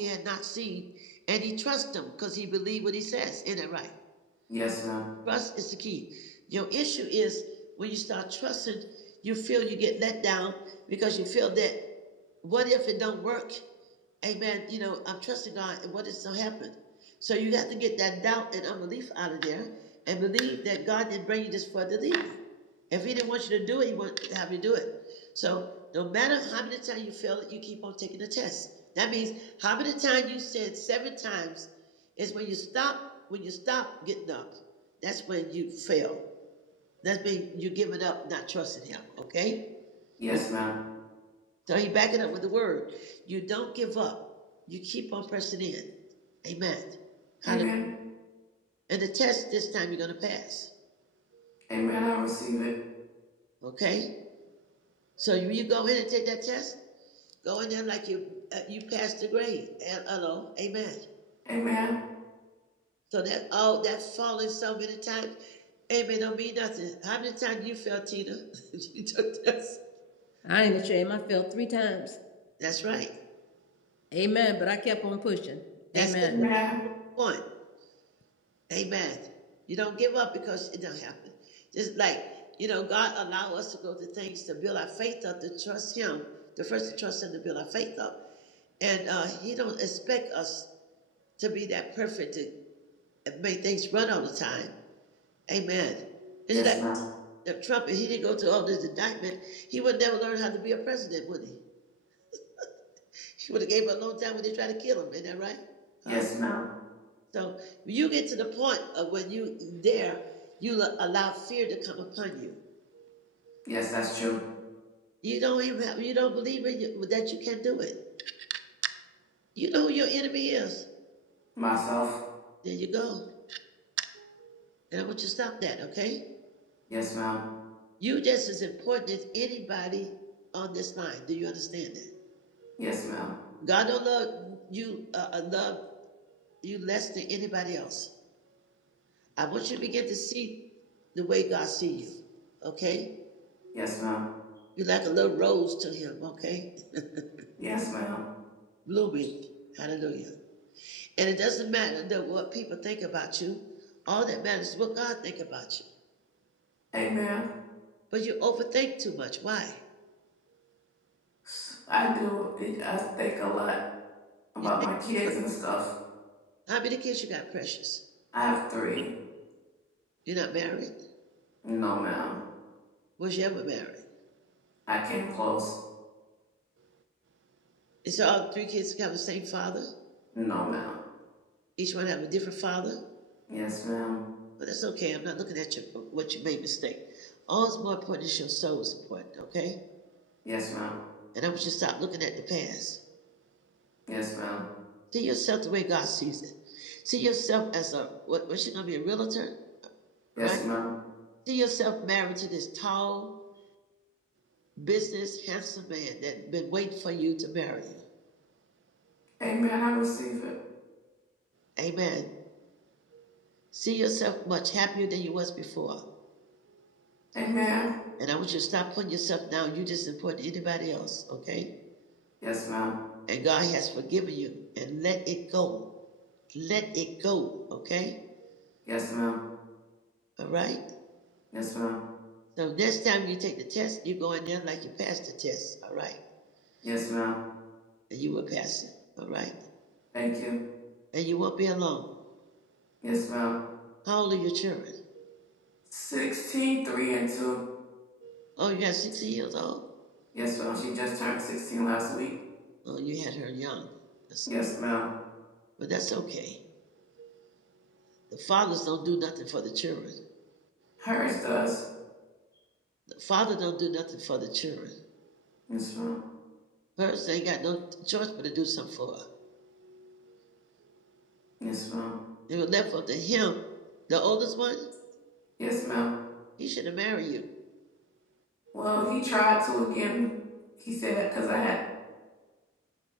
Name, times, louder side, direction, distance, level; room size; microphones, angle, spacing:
voice 1, 0.0-3.9 5.3-7.4 7.8-10.5 10.9-11.7 12.4-13.6 14.2-16.7 17.2-19.7 20.1-22.6 22.9-24.8 25.1-25.6 25.9-28.7 29.0-31.7 32.2-33.0 33.3-34.4 35.0-36.2 37.0-39.6 40.3-40.4 41.7-44.2 44.7-45.8 46.4-47.0 47.4-47.6 48.9-50.7 53.6-54.1 55.2-56.7 57.4-58.2 58.5-61.1 63.1-65.6 65.9-69.8 72.6-73.4 75.9-76.3 77.2-77.4 78.7-79.2 79.7-82.2 82.6-86.2 86.6-88.1 88.8-90.6 91.4-92.5 93.3-94.7 95.5-96.8 97.5-101.5 102.6-102.7 103.1-105.6 106.1-106.3 107.3-110.2 110.6-112.6 112.9-113.2 113.5-113.6 115.2-117.9 118.5-118.9 119.6-120.8 122.6-123.2 123.5-123.6 124.0-124.6 124.9-126.2 128.0-130.1 130.5-132.3 132.6-132.8 133.6-135.8 136.6-138.1 139.4-140.5 141.2-142.2 142.6-143.1 143.6-143.9 144.8-146.6 146.9-147.5 148.9-149.3 149.7-150.3 150.8-153.6 154.1-155.8 158.1-160.1 164.6-164.7 166.7-168.0 170.3-170.9 173.2-173.9 178.0-179.9 181.8-183.0 184.6-189.8 191.3-193.2 195.1-199.5 200.4-200.6 201.5-203.3 204.8-208.0 211.8-212.3 213.1-213.2 213.7-216.0 218.2-221.7 223.3-225.8 226.5-228.2 228.4-228.5 230.4-230.8 232.6-236.2 236.8-237.0 238.1-238.9 239.2-239.5 241.1-242.1 244.1-245.4 248.2-249.8 252.8-253.9 254.3-254.5 255.8-256.6 257.2-257.3 258.3-260.2 261.0-261.1 263.2-265.0 267.0-269.5 269.8-270.4 272.5-273.6 274.1-275.1 276.6-277.4 278.7-278.8, right 5 dB, 65° right, 0.5 m, -30 dB
voice 2, 4.5-5.0 40.2-40.7 47.4-47.9 51.7-52.7 61.5-62.0 76.3-76.8 96.5-97.0 106.1-106.7 113.6-114.4 121.6-122.2 126.9-127.4 132.8-133.3 143.7-144.3 147.6-148.2 156.9-157.5 161.5-163.8 164.5-165.9 168.3-169.1 171.6-172.4 174.9-175.8 180.3-181.0 183.5-184.2 190.5-191.0 194.1-194.7 200.4-200.9 209.4-210.6 217.3-217.9 222.4-223.0 228.9-229.4 231.5-232.0 236.8-237.4 240.1-240.6 243.0-243.6 245.9-247.6 250.3-252.3 254.5-255.1 261.0-261.8 265.7-266.2 271.6-272.2 275.6-276.1 278.7-280.3 280.9-281.8, left 1 dB, 15° left, 2.1 m, -30 dB
voice 3, 70.4-72.1 74.1-75.6 75.9-76.4, left 5 dB, 70° left, 0.4 m, -27 dB
10.5 x 7.1 x 4.3 m
head